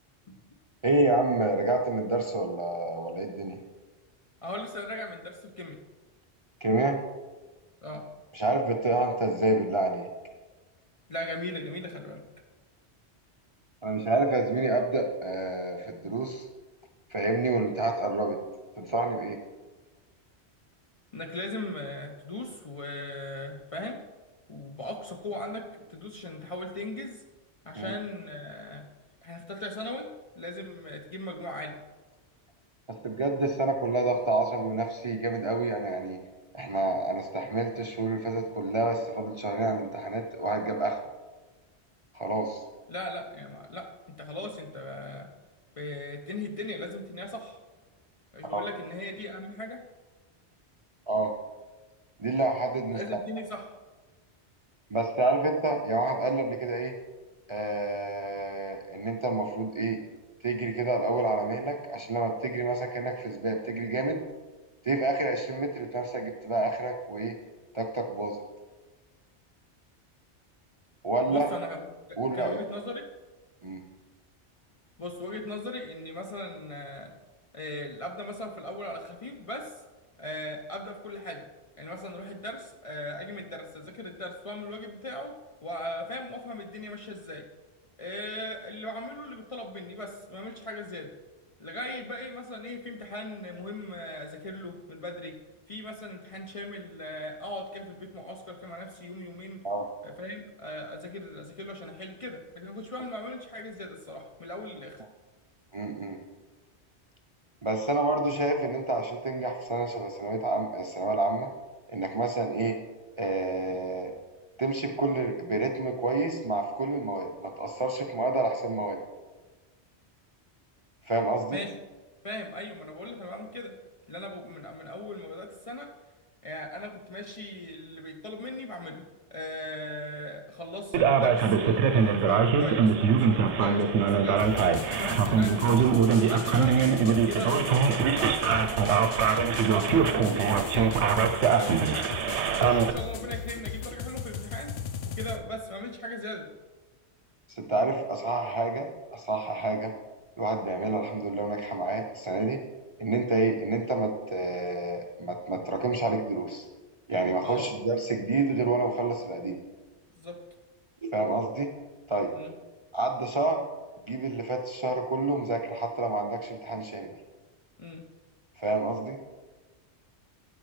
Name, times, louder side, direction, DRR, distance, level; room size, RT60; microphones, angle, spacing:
voice 1, 0.8-3.6 6.6-7.0 8.3-10.1 13.8-16.5 17.1-18.4 18.8-19.4 27.7-27.9 33.0-36.2 36.5-41.0 42.1-42.6 48.5-48.6 51.1-51.3 52.2-53.0 54.9-56.9 57.5-60.0 60.4-64.2 64.8-67.4 67.7-68.4 71.0-71.5 72.2-72.6 73.6-73.8 99.6-99.9 105.7-106.2 107.6-111.5 111.9-112.8 113.2-114.1 114.6-119.0 121.0-121.6 147.5-149.9 150.4-152.6 153.0-156.7 157.1-159.6 161.0-161.7 162.1-162.3 162.9-163.6 164.0-167.1 168.6-169.2, right 2 dB, 35° right, 2 dB, 0.5 m, -28 dB
voice 2, 4.4-5.8 7.8-8.1 11.1-12.3 21.1-24.0 24.5-27.2 27.6-28.9 29.2-31.8 42.9-45.3 45.8-47.6 48.3-49.8 52.9-53.7 71.3-73.1 75.0-77.1 77.5-79.7 80.2-81.5 81.8-87.5 88.0-91.1 91.6-95.4 95.7-99.6 100.0-105.0 121.5-121.7 122.2-123.8 124.1-125.9 126.4-129.1 129.3-137.0 137.3-137.8 138.1-141.0 141.3-142.1 142.5-144.8 145.1-146.5 157.4-157.7 160.1-160.4 162.4-162.5 167.8-168.1, left 1 dB, 40° left, 3 dB, 0.6 m, -38 dB
Male speech man speaking, 130.9-142.9, right 6 dB, 85° right, 0.9 m, -23 dB
sound 1, 134.4-145.4, left 7 dB, 70° left, 0.9 m, -38 dB
8.9 x 8.9 x 3.2 m, 1.2 s
omnidirectional pair, 1.2 m